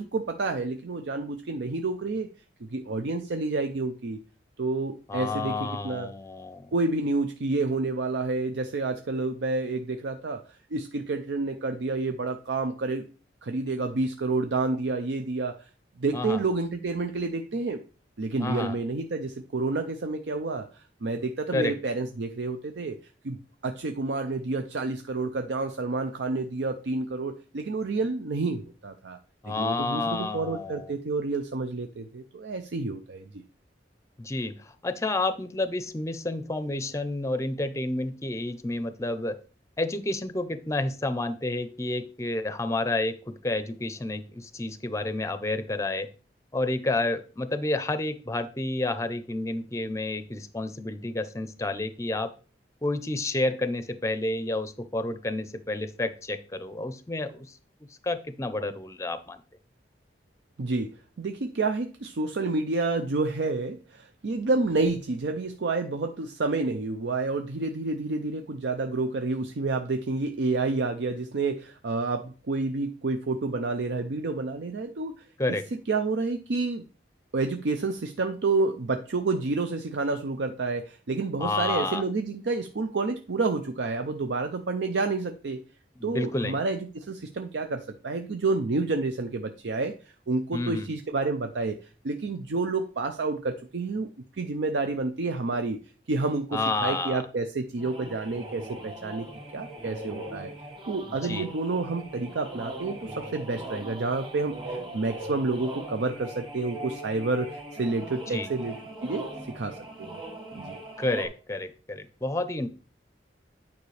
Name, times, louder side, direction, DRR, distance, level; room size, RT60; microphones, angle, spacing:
voice 1, 0.0-2.3 2.6-4.2 4.6-6.1 6.7-10.4 10.7-13.1 13.4-15.6 16.0-17.8 18.2-23.0 23.2-29.2 29.5-33.3 60.6-60.9 61.2-75.6 75.9-76.8 77.3-85.6 86.0-89.9 90.3-91.8 92.0-94.1 94.4-95.8 96.1-99.3 99.5-100.5 100.9-108.8 109.0-109.3 109.5-110.1 110.5-110.8, right 3 dB, 75° right, 6 dB, 0.5 m, -29 dB
voice 2, 5.1-6.7 16.1-16.4 18.4-18.8 21.5-21.7 29.4-30.9 34.2-34.5 34.8-39.4 39.8-46.1 46.5-52.3 52.8-57.5 58.0-59.4 75.4-75.7 81.4-82.0 86.0-86.6 90.5-90.9 96.5-97.2 101.2-101.5 108.3-108.5 111.0-112.7, left 2 dB, 15° left, 11 dB, 0.5 m, -30 dB
sound 1, 97.8-111.3, right 1 dB, 25° right, 2.0 m, -40 dB
9.3 x 5.2 x 3.3 m, 0.36 s
head